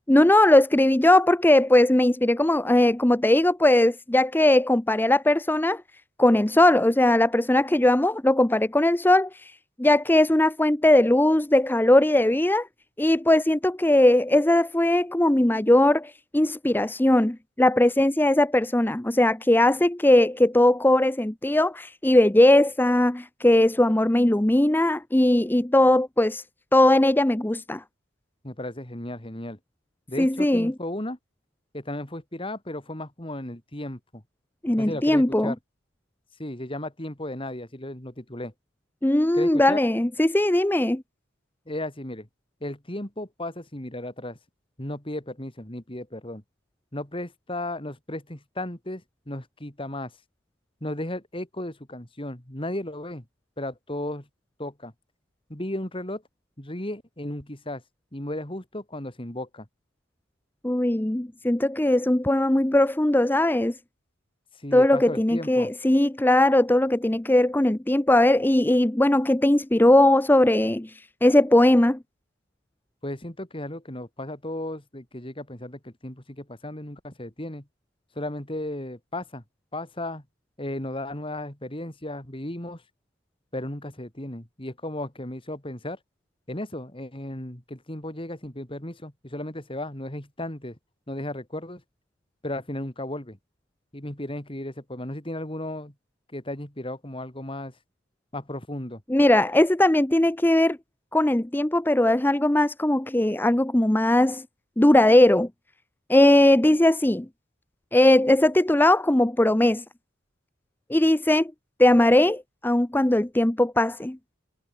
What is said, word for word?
No, no, lo escribí yo porque pues me inspiré como, eh, como te digo, pues ya que comparé a la persona con el sol, o sea, la persona que yo amo lo comparé con el sol, ya que es una fuente de luz, de calor y de vida, y pues siento que esa fue como mi mayor inspiración, la presencia de esa persona, o sea, que hace que, que todo cobre sentido y belleza, que su amor me ilumina y, y todo, pues todo en ella me gusta. Me parece genial, genial. De Sí, hecho, sí, tengo una que también fue inspirada, pero fue más como en el tiempo. en No sé si el la quieres tiempo. escuchar. Sí, se llama Tiempo de Nadie, así lo, lo titulé. ¿Quieres Mm, escuchar? dale, sí, sí, dime. Es así, mire. El tiempo pasa sin mirar atrás. No pide permiso ni pide perdón. No presta, nos presta instantes, nos quita más. Nos deja el eco de su canción. Nadie lo ve, pero a todos toca. Vive un reloj, ríe en un quizás y muere justo cuando se invoca. Uy, siento que es un poema muy profundo, ¿sabes? Sí, Todo el lo que paso del tiene que, tiempo. sí, claro, todo lo que tiene que ver con el tiempo. A ver, y, y bueno, ¿qué te inspiró sobre ese poema? Pues siento que es algo que nos pasa a todos, de que llega a pensar de que el tiempo sigue pasando y nunca se detiene. Solamente pasa, pasa, eh, nos da nuevas experiencias, vivimos, pero nunca se detiene. Y es como que me hizo pensar en eso, en que el tiempo llega sin pedir permiso y solamente se va, no deja instantes, no deja recuerdos, pero al final nunca vuelve. Y me inspiré a escribir ese poema. No sé si tiene alguno que te haya inspirado como algo más, más profundo. Mira, eso también tiene que ver con el tiempo, pero es algo más como que, algo como más duradero. Eh, dice así, eh, está titulado como Promesa y dice, te amaré aun cuando el tiempo pase.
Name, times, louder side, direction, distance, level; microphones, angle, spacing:
voice 1, 0.1-5.8 6.2-12.7 13.0-26.4 26.7-27.8 30.2-30.7 34.6-35.5 39.0-41.0 60.6-63.7 64.7-72.0 99.1-100.8 101.1-104.4 104.8-105.5 106.1-107.3 107.9-109.8 110.9-111.5 111.8-114.2, left 1 dB, 10° left, 0.6 m, -19 dB
voice 2, 28.4-29.6 30.1-31.2 31.7-34.2 34.8-35.6 36.4-38.5 39.3-39.8 41.7-42.3 42.6-44.4 44.8-46.4 46.9-50.1 50.8-53.2 53.6-54.3 54.6-54.9 55.5-56.2 56.6-57.8 58.1-59.7 64.6-65.7 73.0-77.6 78.2-79.4 79.7-80.2 80.6-82.8 83.5-86.0 86.5-90.8 91.1-91.8 92.4-93.4 93.9-95.9 96.3-97.7 98.3-99.0, left 1 dB, 25° left, 2.7 m, -35 dB
head